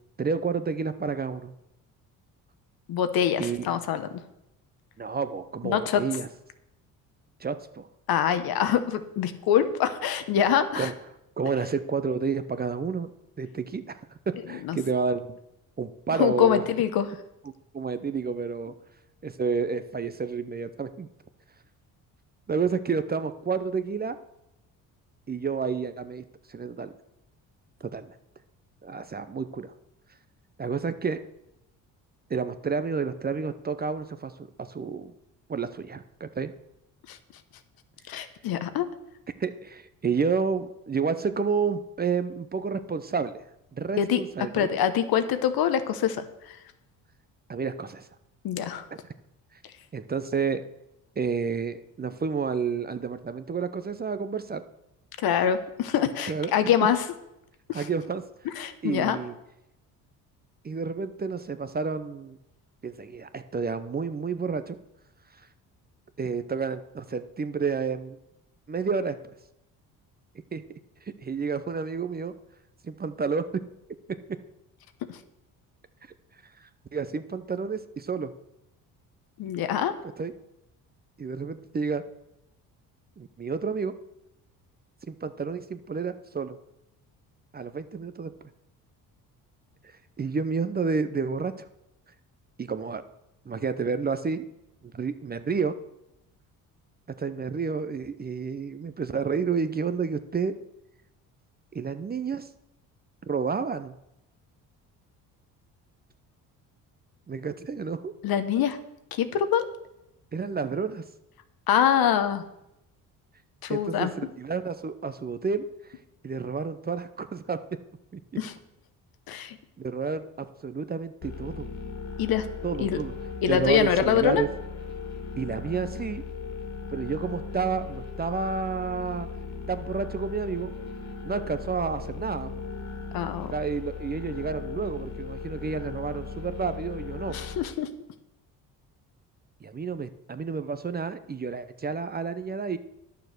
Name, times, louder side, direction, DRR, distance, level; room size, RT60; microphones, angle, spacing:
voice 1, 0.2-1.5 3.4-3.7 5.0-6.3 7.4-7.9 10.8-10.9 11.4-13.1 13.4-14.0 14.3-15.4 15.8-16.6 17.7-18.7 19.2-21.1 22.5-24.2 25.3-26.2 26.5-26.9 27.8-28.1 28.8-29.7 30.6-31.2 32.3-34.3 34.7-35.1 35.5-36.5 39.4-43.3 43.7-44.7 47.5-48.0 49.9-50.6 51.2-54.6 56.2-56.5 57.7-58.2 58.8-59.3 60.6-62.4 62.8-64.8 66.2-68.2 68.7-69.2 70.5-70.6 71.2-72.3 72.8-73.6 76.9-78.3 80.2-80.3 81.2-82.0 83.2-83.9 85.1-86.6 87.5-88.3 90.2-91.5 92.6-93.0 93.5-94.4 94.8-95.7 97.2-100.5 101.7-102.5 103.3-103.9 107.3-108.1 110.3-111.0 113.7-115.7 116.2-117.6 118.1-118.2 119.8-121.7 122.6-123.1 123.5-124.5 125.4-126.2 126.9-129.3 129.7-130.7 131.2-132.5 133.5-137.5 139.6-142.8, right 5 dB, 25° right, 12 dB, 0.6 m, -30 dB
voice 2, 2.9-4.1 5.6-6.0 8.1-10.9 14.5-14.8 16.2-17.1 37.1-37.2 38.1-38.9 44.0-46.6 48.4-48.8 55.2-57.0 57.7-57.9 58.6-59.2 75.1-75.2 79.4-79.9 108.2-108.8 109.1-109.6 111.7-112.4 113.6-114.1 118.4-118.5 119.3-119.6 122.2-122.5 122.8-123.0 123.4-124.4 133.1-133.5 137.3-137.9, left 9 dB, 65° left, 10 dB, 1.1 m, -25 dB
sound 1, 121.2-137.6, left 4 dB, 50° left, 2.1 m, -37 dB
9.9 x 6.8 x 6.6 m, 0.87 s
supercardioid pair, 80°, 38 cm